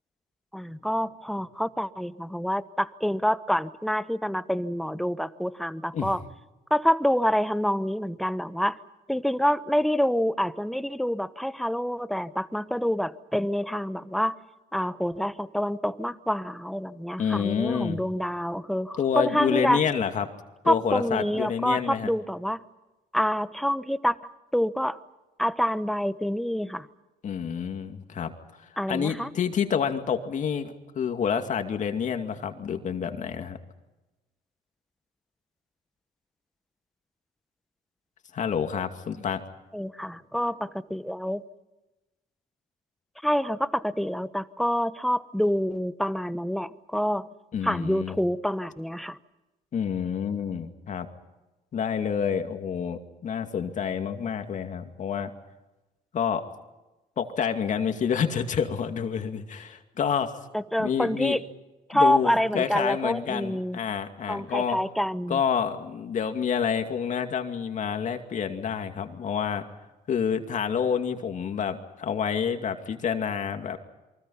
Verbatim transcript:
อ่าก็พอเข้าใจค่ะเพราะว่าตักเองก็ก่อนหน้าที่จะมาเป็นหมอดูแบบ full time ตักก็ก็ชอบดูอะไรทำนองนี้เหมือนกันแบบว่าจริงๆก็ไม่ได้ดูอาจจะไม่ได้ดูแบบไพ่ทาโร่แต่ตักมักจะดูแบบเป็นในทางแบบว่าอ่าโหราศาสตร์ตะวันตกมากกว่าอะไรแบบเนี้ยอืค่ะในเรื่องของดวงมดาวคือตัวค่อนข้างที่จะยูเรเนียนเหรอครับตัวโหชอบตรงนี้ราศาสตร์ยูเรแล้วก็ชอบเนียนไหมฮะดูแบบว่าอ่าช่องที่ตักดูก็อาจารย์ไบรท์เปนี่ค่ะอืมครับอันนี้อะไรนะคะ ที่ที่ตะวันตกนี่คือโหราศาสตร์ยูเรเนียนปะครับหรือเป็นแบบไหนนะฮะฮัลโหลครับคุณตั๊กใช่ค่ะก็ปกติแล้วใช่ค่ะก็ปกติแล้วตั๊กก็ชอบดูประมาณนั้นแหละก็อืผ่าน YouTube ม ประมาณเนี้ยค่ะอืมครับได้เลยโอ้โหน่าสนใจมากๆเลยครับเพราะว่าก็ตกใจเหมือนกันไม่คิดว่าจะเจอหมาดูเลยนี่ก็จะเจอมีมีคนที่ชอดูบอะไรเหคล้ายๆมือนกันแล้วก็เหมือนกันมีอ่าอ่าความคก็ล้ายๆกันก็เดี๋ยวมีอะไรคงน่าจะมีมาแลกเปลี่ยนได้ครับเพราะว่าคือทาโร่นี่ผมแบบเอาไว้แบบพิจารณาแบบ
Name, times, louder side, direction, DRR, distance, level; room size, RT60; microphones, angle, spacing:
voice 1, 0.5-6.2 6.7-8.8 9.1-14.4 14.7-19.8 20.7-22.6 23.1-24.2 24.5-25.0 25.4-26.9 28.8-29.3 39.7-41.4 43.2-47.3 47.6-49.2 60.5-61.4 61.9-63.8 64.3-65.4, equal, ahead, 13 dB, 0.9 m, -27 dB
voice 2, 17.2-18.0 19.0-20.3 20.6-22.1 27.2-28.3 28.9-33.6 38.3-39.4 47.5-48.2 49.7-51.1 51.7-55.3 56.1-56.5 57.2-60.3 60.8-61.4 61.9-64.8 65.3-69.6 70.1-73.8, left 7 dB, 45° left, 6 dB, 2.4 m, -28 dB
28.5 x 24.0 x 5.7 m, 1.1 s
cardioid pair, 110°, 17 cm